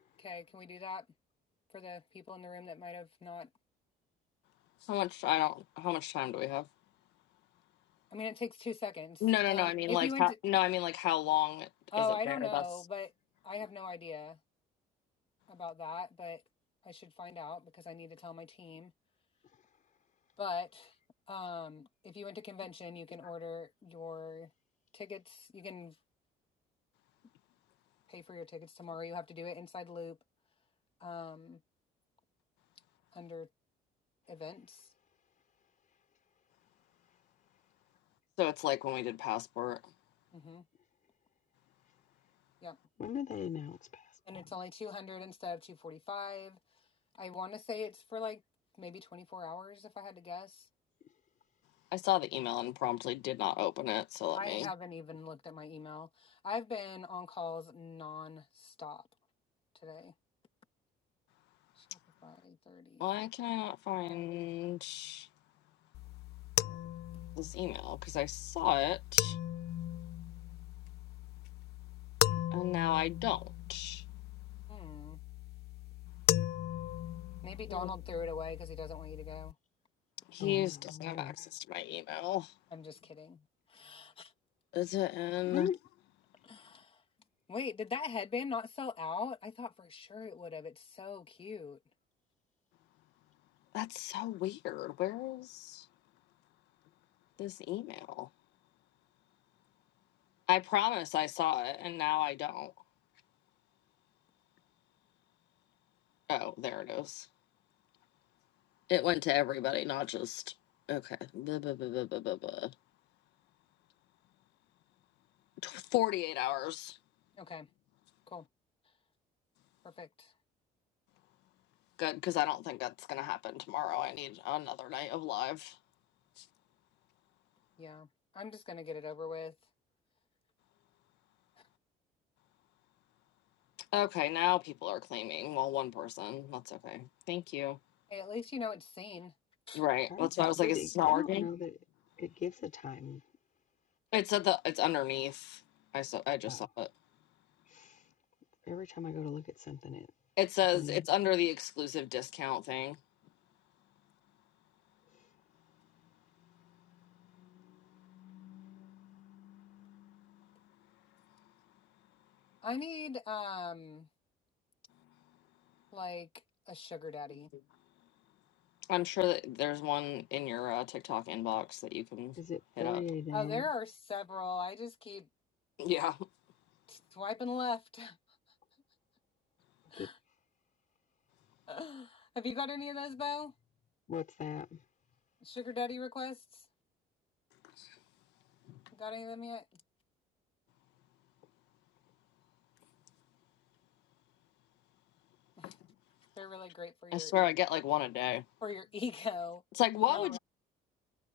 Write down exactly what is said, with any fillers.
Okay, can we do that for the people in the room that might have not? How much? I don't. How much time do we have? I mean, it takes two seconds. No, no, no. Um, I mean, like, how, to... no, I mean, like, how long? Is oh, it I don't know, That's... but I have no idea about that. But I should find out because I need to tell my team. But um, if you went to convention, you can order your tickets. You can pay for your tickets tomorrow. You have to do it inside Loop um, under events. So it's like when we did Passport. Mm-hmm. Yep. When did they announce Passport? And it's only two hundred instead of two forty-five. I want to say it's for like maybe twenty-four hours if I had to guess. I saw the email and promptly did not open it, so let I me... haven't even looked at my email. I've been on calls non-stop today. Shopify thirty. Why can I not find this email? Because I saw it, and now I don't. Hmm. Maybe Donald threw it away because he doesn't want you to go. He doesn't have access to my email. I'm just kidding. Is it in? Wait, did that headband not sell out? I thought for sure it would have. It's so cute. That's so weird. Where is this email? I promise I saw it, and now I don't. Oh, there it is. It went to everybody, not just... Okay. Blah, blah, blah, blah, blah, blah. forty-eight hours. Okay, cool. Perfect. Good, because I don't think that's going to happen tomorrow. I need another night of live. Yeah, I'm just going to get it over with. Okay, now people are claiming. Well, one person. That's okay. Thank you. Hey, at least you know it's seen. Right. That's why I was like, it's not working. It gives a time. It's at the. It's underneath. I saw. I just oh. saw it. Every time I go to look at something, it. It says mm-hmm. It's under the exclusive discount thing. I need um like a sugar daddy. I'm sure that there's one in your uh, TikTok inbox that you can Is it hit up. Oh, there are several. I just keep yeah swiping left. Have you got any of those, Bo? What's that? Sugar daddy requests? Got any of them yet? They're really great for your... I swear I get like one a day. For your ego. It's like, what would you...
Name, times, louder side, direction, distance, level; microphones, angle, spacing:
voice 1, 0.2-1.0 1.7-3.5 8.1-9.2 9.5-10.3 11.9-13.1 13.4-14.4 15.5-16.4 16.8-18.9 20.4-20.9 21.3-24.5 24.9-25.9 28.1-30.2 31.0-31.6 33.1-33.5 34.3-34.9 40.3-40.6 42.6-42.8 44.3-46.6 47.2-48.4 48.8-50.6 54.3-59.0 59.8-60.1 61.8-63.6 64.0-64.3 74.7-75.2 77.4-79.5 82.7-83.4 83.7-84.3 86.4-87.0 87.5-91.8 117.4-117.7 118.3-118.5 119.8-120.3 127.8-128.1 128.3-129.5 138.1-139.3 139.7-139.8 162.6-164.1 165.9-166.3 166.7-167.5 173.3-175.3 176.9-178.2 179.9-180.1 181.7-183.5 185.4-186.6 188.9-189.6 195.6-195.8 196.4-197.3 198.6-199.6 200.1-200.4, left 5 dB, 35° left, 2.7 m, -41 dB
voice 2, 4.9-6.7 9.2-11.7 12.0-12.6 38.4-39.8 51.9-54.7 63.0-65.3 67.4-69.4 72.5-74.0 76.4-77.9 80.3-82.5 84.7-85.7 93.7-95.8 97.4-98.3 100.5-102.7 106.3-107.3 108.9-110.5 110.9-112.7 115.6-117.0 122.0-125.8 126.4-126.5 133.9-137.8 139.7-141.5 144.1-145.6 145.9-146.9 150.4-153.0 158.1-160.1 168.9-172.4 172.8-173.0 175.8-176.2 187.8-188.0 188.7-188.8 195.6-195.8 197.1-198.4 199.8-200.4, left 16 dB, 85° left, 1.5 m, -33 dB
voice 3, 43.0-44.5 80.4-81.5 85.4-85.8 140.1-140.3 140.5-141.8 142.2-143.2 146.5-146.6 147.7-148.0 148.6-150.1 150.7-151.1 172.4-173.7 179.9-180.1 184.1-184.8, left 8 dB, 50° left, 5.7 m, -39 dB
sound 1, 65.9-79.5, left 13 dB, 70° left, 1.2 m, -38 dB
cardioid pair, 110°, 17 cm